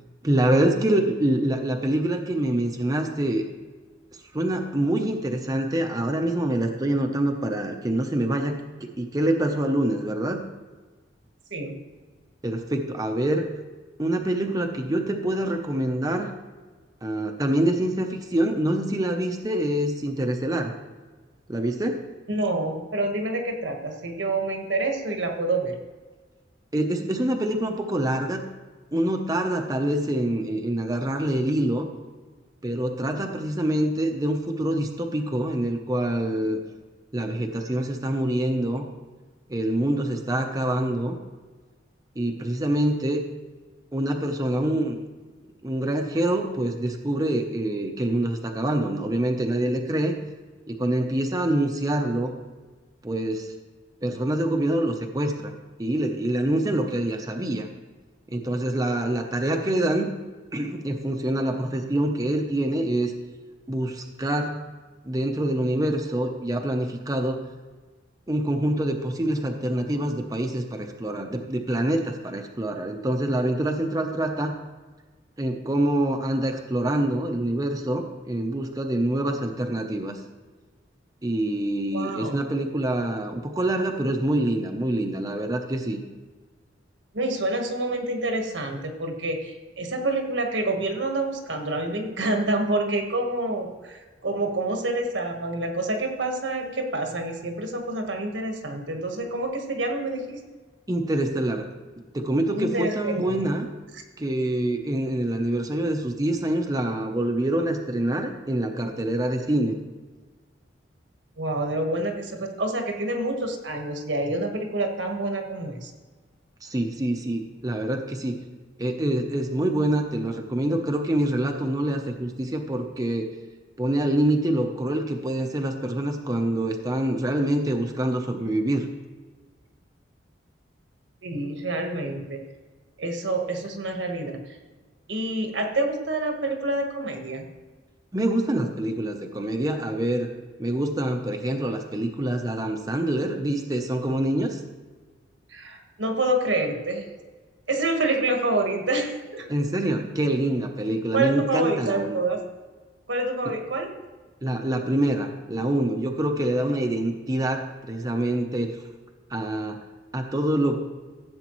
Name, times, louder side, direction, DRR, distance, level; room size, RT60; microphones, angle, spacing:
voice 1, 0.2-3.5 4.3-10.4 12.4-13.5 14.0-16.3 17.0-20.7 21.5-22.1 26.7-28.4 28.9-31.9 32.6-36.6 37.1-38.8 39.5-41.2 42.2-43.2 43.9-45.0 45.6-50.2 50.7-52.3 53.0-53.5 54.0-55.5 55.8-57.7 58.3-60.1 60.5-63.1 63.7-64.6 65.1-67.4 68.3-74.5 75.4-80.2 81.2-86.0 100.9-101.7 102.1-103.7 104.2-109.8 116.6-118.4 118.8-123.3 123.8-128.9 138.1-140.3 140.6-144.6 149.5-152.2 154.4-158.7 159.3-159.8 160.1-160.8, right 1 dB, 20° right, 3 dB, 0.7 m, -25 dB
voice 2, 22.3-25.7 81.9-82.4 87.1-100.4 102.5-103.4 111.4-115.9 131.2-132.4 133.0-134.4 135.1-137.5 145.5-147.1 147.7-149.5 151.1-152.4 153.1-153.9, right 2 dB, 80° right, 3 dB, 1.4 m, -27 dB
15.0 x 8.0 x 3.1 m, 1.4 s
head